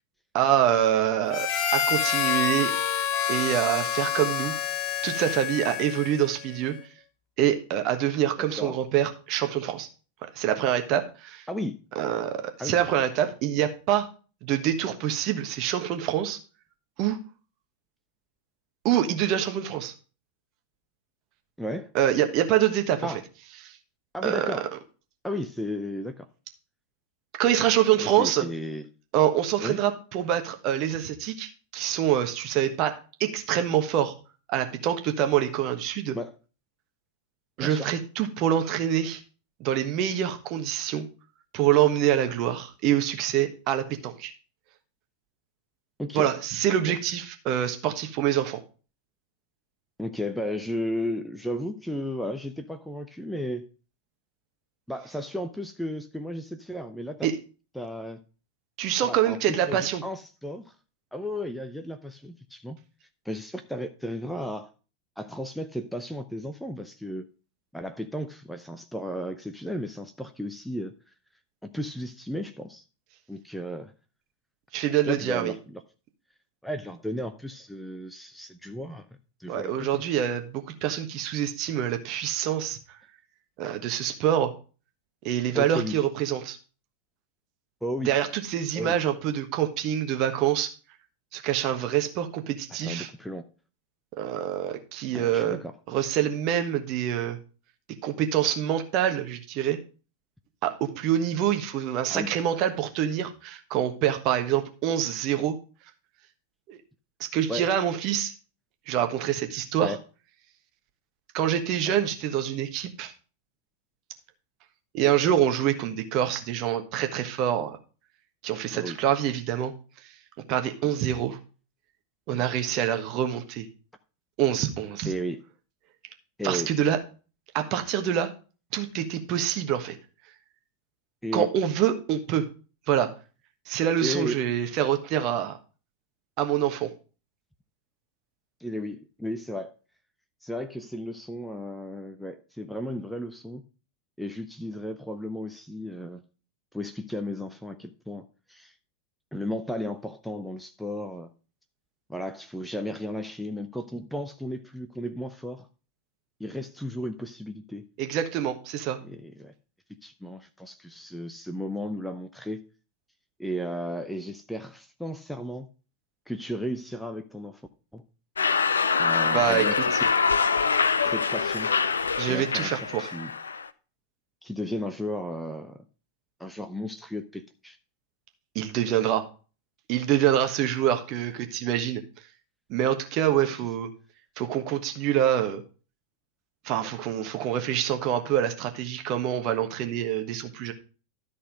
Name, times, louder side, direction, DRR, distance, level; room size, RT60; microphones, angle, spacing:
voice 1, 0.3-2.7 3.3-4.5 5.0-6.7 7.4-9.9 10.2-11.4 11.9-14.1 14.4-16.4 17.0-17.2 18.8-19.9 21.9-23.1 23.6-23.7 24.2-24.5 27.4-28.5 29.1-34.1 34.5-36.2 37.6-39.2 39.6-41.1 41.5-44.3 46.1-48.6 57.2-57.3 58.8-60.0 74.7-75.5 79.5-82.8 83.6-84.5 85.2-86.6 88.0-90.7 91.3-93.1 94.2-95.6 95.9-97.4 98.0-99.8 100.6-105.6 106.7-106.8 107.3-108.3 108.9-109.9 111.3-113.1 114.9-117.8 118.4-119.7 120.5-121.4 122.3-123.7 124.4-125.1 126.4-127.0 127.5-128.3 128.7-130.0 131.3-132.5 132.9-133.1 133.7-135.6 136.4-136.9 158.0-159.0 169.2-169.7 172.2-173.1 178.5-179.2 179.9-182.0 182.7-183.9 184.4-185.6 186.6-190.7, right 11 dB, 40° right, 6 dB, 1.3 m, -25 dB
Harmonica, 1.3-6.3, left 9 dB, 35° left, 0.9 m, -27 dB
voice 2, 11.5-11.8 12.6-12.8 21.6-21.9 23.0-23.2 24.1-24.7 25.2-26.3 28.0-28.9 29.6-29.8 36.1-36.3 37.6-37.9 46.0-46.3 46.9-47.0 50.0-53.7 54.9-57.3 57.8-58.2 59.0-60.7 61.1-62.8 63.2-64.7 65.2-67.3 67.7-70.9 71.6-72.8 73.3-73.9 75.1-75.8 76.6-79.1 79.4-80.0 85.5-86.0 87.8-88.2 88.8-88.9 92.7-93.4 95.1-95.7 102.1-102.3 107.5-107.6 109.8-110.0 111.8-111.9 118.7-119.0 120.8-120.9 122.3-122.4 125.0-125.4 126.4-126.7 131.2-131.5 134.0-134.4 138.6-139.7 140.4-143.6 144.2-146.2 146.7-148.7 149.3-151.3 152.1-155.7 156.4-157.9 159.0-159.5 160.0-162.6 163.4-165.7 166.3-167.6 167.9-168.0 169.0-170.2 171.0-171.7 172.3-173.3 174.4-175.8 176.4-177.8 183.5-183.7, equal, ahead, 8 dB, 0.7 m, -34 dB
sound 1, 168.4-173.7, left 5 dB, 70° left, 0.4 m, -24 dB
13.0 x 4.3 x 5.2 m, 0.36 s
figure-of-eight pair, 90°, 0 cm